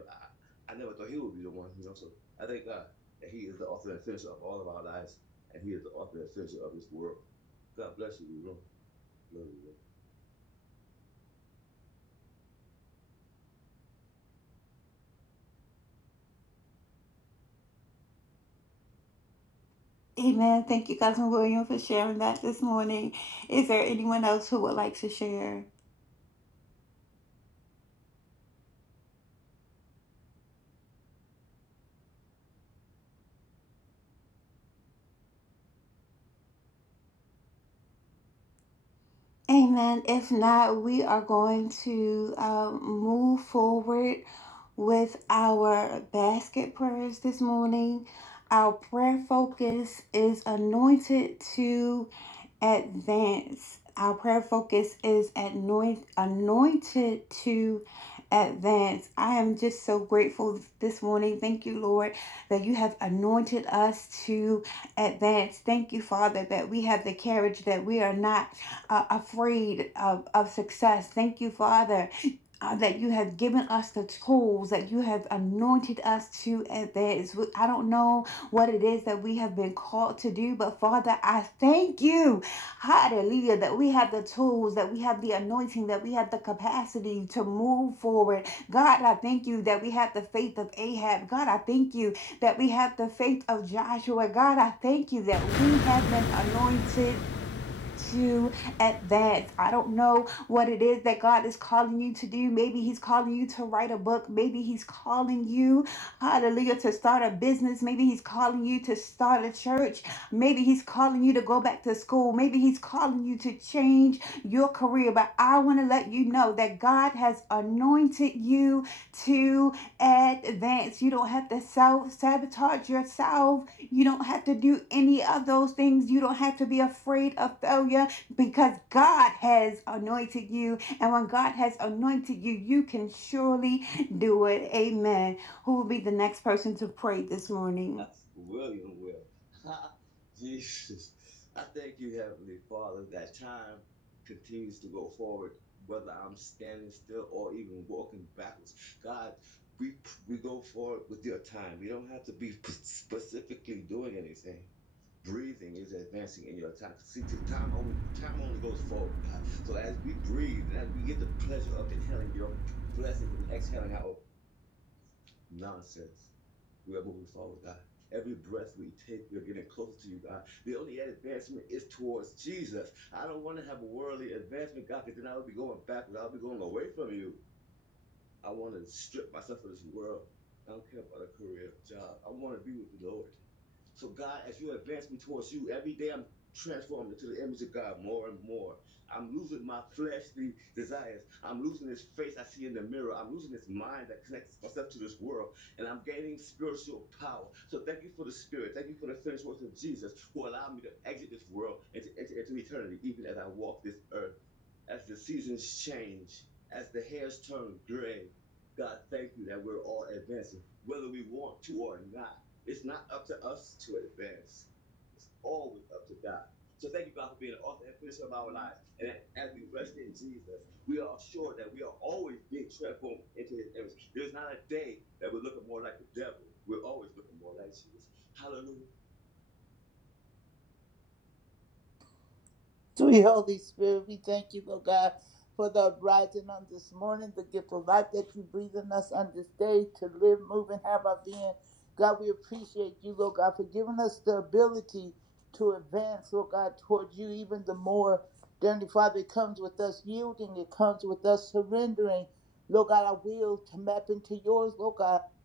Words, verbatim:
I, I never thought he would be the one, you know. So I thank God that He is the author and finisher of all of our lives, and He is the author and finisher of this world. God bless you, you know. Love you, man. Amen. Thank you, Cousin William, for sharing that this morning. Is there anyone else who would like to share? Amen. If not, we are going to um, move forward with our basket prayers this morning. Our prayer focus is anointed to advance. Our prayer focus is anoint, anointed to advance. I am just so grateful this morning. Thank you, Lord, that you have anointed us to advance. Thank you, Father, that we have the courage, that we are not uh, afraid of, of success. Thank you, Father, uh, that you have given us the tools, that you have anointed us to advance. I don't know what it is that we have been called to do, but Father, I thank you, hallelujah, that we have the tools, that we have the anointing, that we have the capacity to move forward. God, I thank you that we have the faith of Ahab. God, I thank you that we have the faith of Joshua. God, I thank you that we have been anointed to advance. I don't know what it is that God is calling you to do. Maybe He's calling you to write a book. Maybe He's calling you, hallelujah, to start a business. Maybe He's calling you to start a church. Maybe He's calling you to go back to school. Maybe He's calling you to change your career. But I want to let you know that God has anointed you to advance. You don't have to self-sabotage yourself. You don't have to do any of those things. You don't have to be afraid of failure, because God has anointed you. And when God has anointed you, you can surely do it. Amen. Who will be the next person to pray this morning? That's William will. Jesus, I thank you, Heavenly Father, that time continues to go forward, whether I'm standing still or even walking backwards. God, we we go forward with your time. We don't have to be specifically doing anything. Breathing is advancing in your time. See, time only time only goes forward, God. So as we breathe, and as we get the pleasure of inhaling your blessings and exhaling our nonsense, we are moving forward, God. Every breath we take, we're getting closer to you, God. The only advancement is towards Jesus. I don't want to have a worldly advancement, God, because then I would be going backwards. I'll be going away from you. I want to strip myself of this world. I don't care about a career, job. I want to be with the Lord. So God, as you advance me towards you, every day I'm transformed into the image of God more and more. I'm losing my fleshly desires. I'm losing this face I see in the mirror. I'm losing this mind that connects myself to this world. And I'm gaining spiritual power. So thank you for the Spirit. Thank you for the finished work of Jesus, who allowed me to exit this world and to enter into eternity, even as I walk this earth. As the seasons change, as the hairs turn gray, God, thank you that we're all advancing, whether we want to or not. It's not up to us to advance. It's always up to God. So thank you, God, for being the author and finisher of our lives. And as we rest in Jesus, we are assured that we are always being transformed into His image. There's not a day that we're looking more like the devil. We're always looking more like Jesus. Hallelujah. Sweet Holy Spirit, we thank you, Lord God, for the rising on this morning, the gift of life that you breathe in us on this day to live, move, and have our being. God, we appreciate you, Lord God, for giving us the ability to advance, Lord God, towards you even the more. Dearly Father, it comes with us yielding. It comes with us surrendering, Lord God, our will to map into yours, Lord God.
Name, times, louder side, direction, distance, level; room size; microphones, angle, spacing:
voice 1, 0.0-2.1 2.4-2.9 3.2-5.1 5.5-7.2 7.8-8.6 9.3-9.7 137.9-139.3 139.5-139.9 140.4-143.8 144.2-145.5 145.8-154.7 155.2-162.5 162.9-164.2 165.5-166.3 166.9-167.8 168.1-177.4 178.4-180.2 180.7-183.3 184.0-186.3 186.5-204.3 204.9-206.4 206.7-208.3 208.8-212.4 212.7-214.6 215.1-216.5 216.8-225.0 225.2-227.8 228.3-228.9, equal, 50° right, 3.0 m, -42 dB
voice 2, 20.2-25.7 39.5-97.2 98.0-138.0, left 1 dB, 15° left, 0.8 m, -26 dB
big explosion, 95.3-100.0, left 5 dB, 75° left, 0.4 m, -32 dB
sound 1, 157.2-164.0, right 4 dB, 65° right, 0.4 m, -35 dB
voice 3, 233.0-235.1 235.6-241.5 242.0-245.1 245.6-248.2 248.6-252.2 252.7-255.2, right 1 dB, 25° right, 0.7 m, -29 dB
6.2 x 5.3 x 6.6 m
head